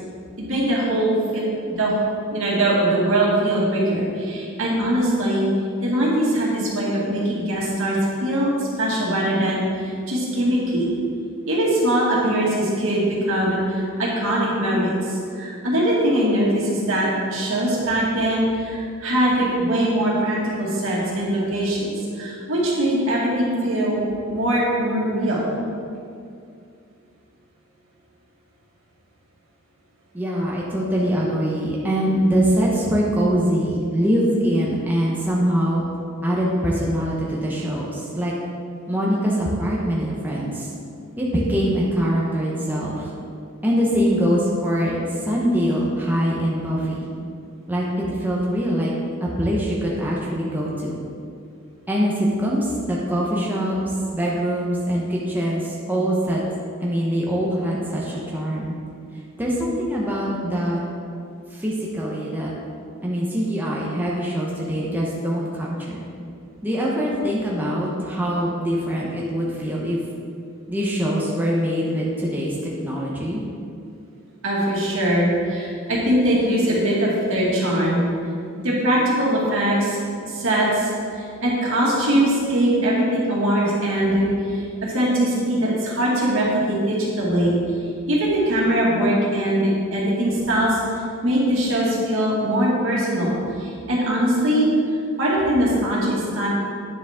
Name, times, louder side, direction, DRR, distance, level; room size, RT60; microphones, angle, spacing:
voice 1, 0.4-2.0 2.3-5.5 5.8-10.9 11.5-24.0 24.3-25.4 74.4-78.0 78.6-87.6 88.1-90.8 91.2-94.7 95.2-96.5, right 1 dB, 65° right, -5 dB, 2.2 m, -21 dB
voice 2, 30.1-35.8 36.2-38.3 38.9-40.7 41.2-43.1 43.6-47.0 47.7-48.9 49.2-51.0 51.9-53.8 54.1-56.4 56.8-58.7 59.4-60.8 61.5-62.5 63.0-66.0 66.6-70.0 70.7-73.4, equal, 10° right, -5 dB, 0.9 m, -23 dB
9.4 x 7.0 x 3.6 m, 2.4 s
head